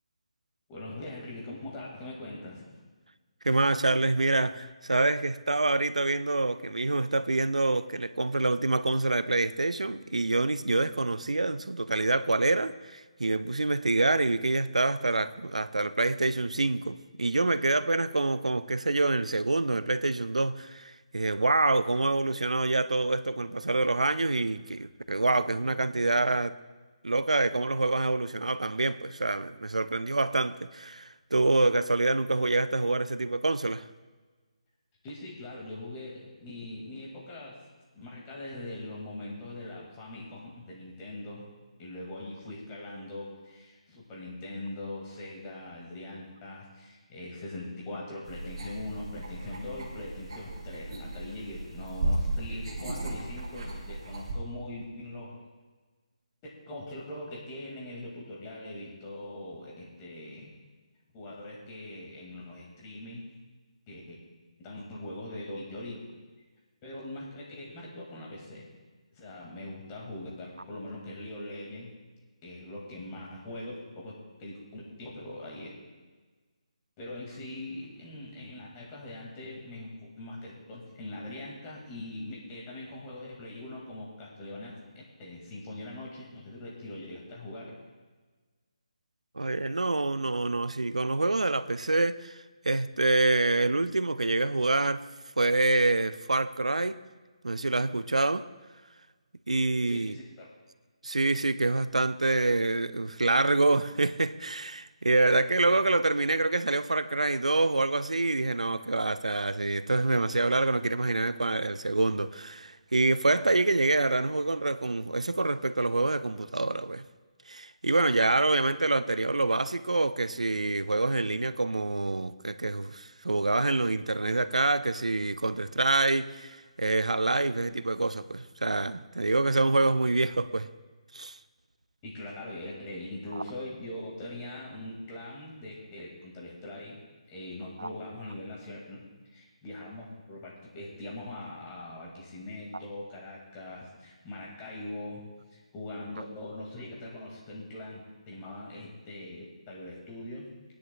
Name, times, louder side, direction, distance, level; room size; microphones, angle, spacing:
voice 1, 0.7-2.7 35.0-37.7 37.9-41.5 41.8-55.4 56.4-60.6 61.1-63.3 63.9-64.2 64.6-66.0 66.8-68.7 69.1-71.9 72.4-75.7 77.0-87.7 99.8-100.5 132.0-137.0 137.3-139.0 139.3-145.2 145.5-148.0 148.3-150.5, left 1 dB, 20° left, 2.2 m, -41 dB
voice 2, 3.4-26.5 27.0-33.9 89.4-92.4 92.6-95.1 95.4-97.0 97.4-98.4 99.5-100.2 101.0-117.1 117.5-130.7 131.1-131.4 137.8-137.9, right 2 dB, 80° right, 0.4 m, -26 dB
sound 1, 48.3-54.3, right 1 dB, 50° right, 2.3 m, -35 dB
20.0 x 10.0 x 2.4 m
figure-of-eight pair, 145°, 4 cm